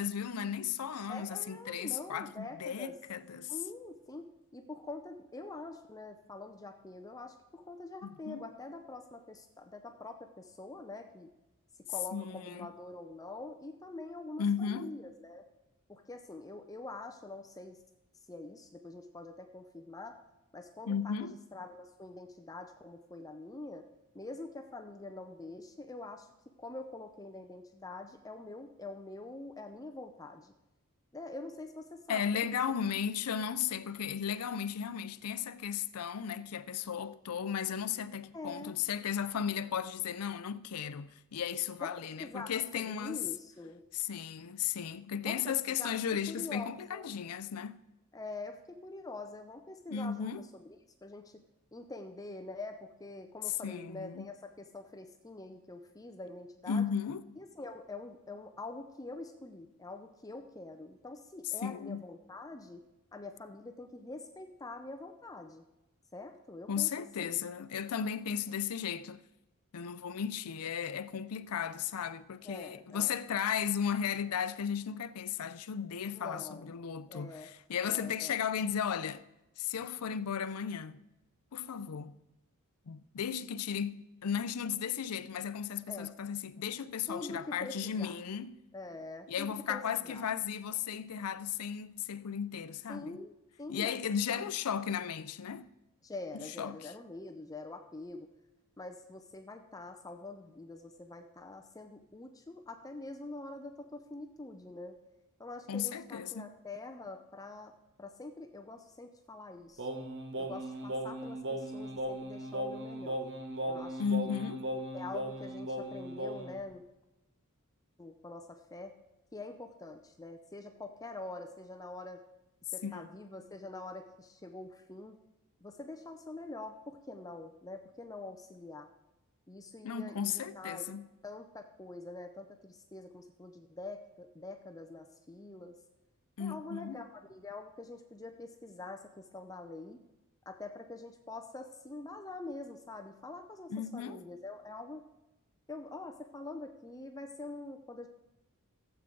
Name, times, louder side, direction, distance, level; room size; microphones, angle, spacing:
voice 1, 0.0-3.5 8.0-8.5 12.1-12.7 14.4-14.9 20.9-21.4 32.1-43.2 43.9-47.8 49.9-50.5 53.6-54.3 56.7-57.2 61.6-62.1 66.7-69.2 69.7-79.2 79.6-81.0 81.5-82.2 82.9-88.6 89.3-93.2 93.7-95.7 96.6-96.8 105.7-106.5 114.0-114.7 122.8-123.1 129.8-131.1 136.4-137.0 143.7-144.2, left 8 dB, 85° left, 0.5 m, -35 dB
voice 2, 1.1-3.0 3.5-11.3 11.9-15.4 15.9-17.8 18.3-20.2 20.5-23.9 24.1-26.3 26.6-30.5 31.1-32.6 38.3-38.8 41.8-43.8 45.2-46.0 46.3-47.1 48.1-50.6 51.0-51.4 51.7-56.9 57.4-62.8 63.1-65.6 66.1-66.9 67.2-67.4 72.4-73.2 76.1-76.7 77.1-77.5 77.7-78.4 85.9-86.1 87.1-88.1 88.7-90.3 92.9-93.3 93.6-94.0 94.3-94.4 96.0-98.3 98.8-105.0 105.4-109.9 110.4-113.2 113.6-114.3 114.9-116.8 118.0-118.9 119.3-122.2 122.7-125.2 125.6-128.9 129.5-130.9 131.2-135.8 136.4-140.0 140.5-145.0 145.7-148.1, left 2 dB, 15° left, 0.5 m, -45 dB
Singing, 109.8-116.6, right 1 dB, 55° right, 1.1 m, -38 dB
15.5 x 8.0 x 3.9 m
head